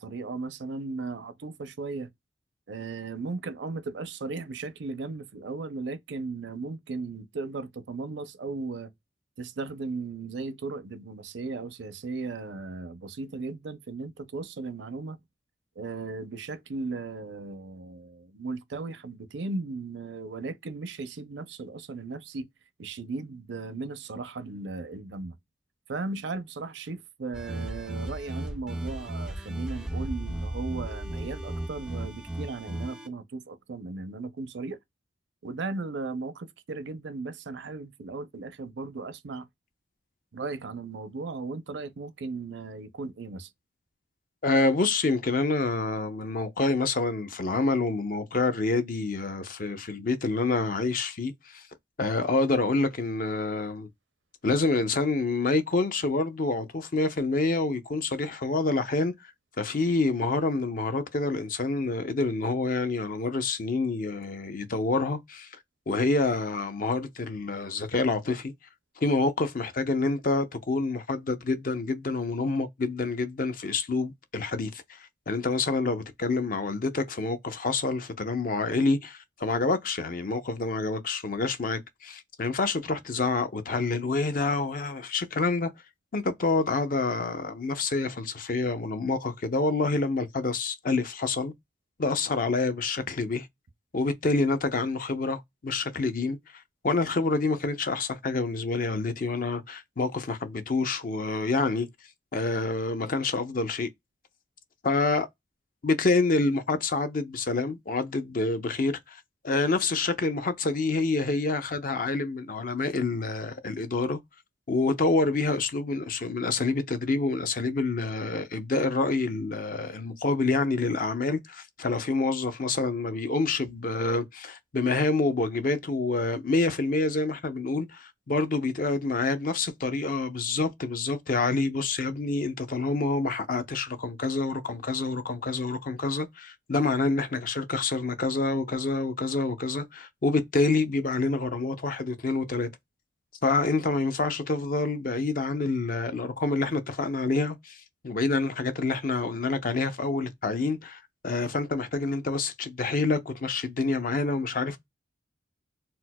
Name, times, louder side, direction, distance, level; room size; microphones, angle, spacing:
voice 1, 0.0-2.1 2.7-8.9 9.4-15.2 15.8-22.5 22.8-25.3 25.9-34.8 35.4-39.5 40.3-43.5, right 3 dB, 80° right, 0.5 m, -36 dB
sound 1, 27.3-33.1, right 1 dB, 5° right, 0.3 m, -35 dB
voice 2, 44.4-51.6 52.0-53.9 54.4-59.1 59.6-65.5 65.9-68.5 69.0-75.0 75.3-85.7 86.1-91.5 92.0-93.5 93.9-96.4 96.8-101.9 102.3-103.9 104.8-105.3 105.8-114.2 114.7-142.7 143.4-147.8 148.0-154.8, left 3 dB, 50° left, 0.6 m, -27 dB
4.3 x 2.0 x 2.2 m
head